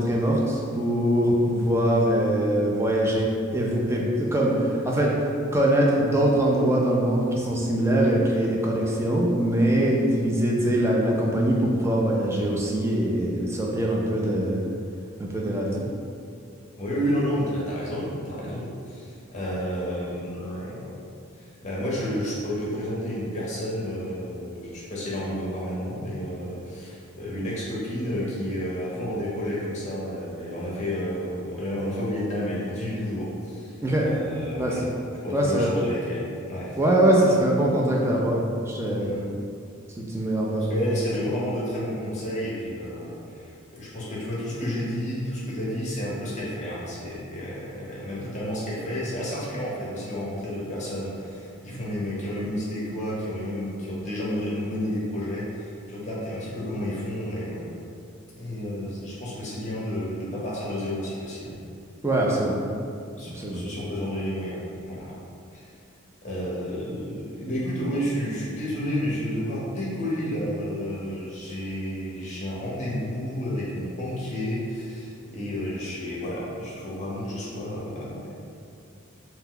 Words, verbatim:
très morte pour pouvoir euh, voyager et vous, comme, en fait, connaître d'autres endroits dans le monde qui sont similaires et créer des connexions, mais diviser la, la compagnie pour pouvoir voyager aussi et sortir un peu de, un peu de la routine. Oui, oui, non, non, t'as raison. T'as raison. Euh, ben moi, je, je peux te présenter une personne, euh, je ne sais pas si elle a envie de me voir maintenant, mais euh, une ex-copine qui euh, a vraiment des projets comme ça. Et on a fait, euh, on a fait au Vietnam, elle continue du nouveau. Ok, euh, bah, c'est ouais, c'est ouais, ouais, ouais, c'est un bon contact à avoir. C'est une meilleure chose. Ouais, c'est vraiment de très bons conseils. Je pense que tu vois tout ce que j'ai dit, tout ce que tu as dit, c'est un peu ce qu'elle fait. Hein. C'est euh, même totalement ce qu'elle fait. C'est assez inspirant en fait aussi de rencontrer d'autres personnes qui font des, qui organisent des quoi, qui ont, qui ont déjà mené des projets, qui regardent un petit peu comment ils font. Et, et euh, je pense que c'est bien de ne pas partir de zéro si possible. Ouais, c'est vrai. Sur cette solution besoin de réunir. Voilà. Euh, mais écoute, moi je, je suis désolé, mais je vais devoir décoller là. Euh, j'ai un rendez-vous avec mon banquier et euh, voilà, il faut vraiment que je sois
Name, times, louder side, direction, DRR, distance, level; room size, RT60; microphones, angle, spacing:
voice 1, 0.0-5.1 5.5-14.7 15.2-15.9 33.8-34.0 34.6-34.7 35.3-35.7 36.8-38.4 38.7-39.2 40.0-40.7 51.7-51.8 62.0-62.6 63.3-63.6, right 1 dB, 10° right, -3 dB, 0.3 m, -23 dB
voice 2, 16.7-20.9 21.4-34.8 35.2-36.8 37.2-37.3 39.0-39.2 40.7-57.7 58.3-61.6 63.2-65.1 65.5-65.7 66.2-78.3, equal, 35° left, -7 dB, 0.7 m, -31 dB
2.7 x 2.2 x 3.7 m, 2.4 s
head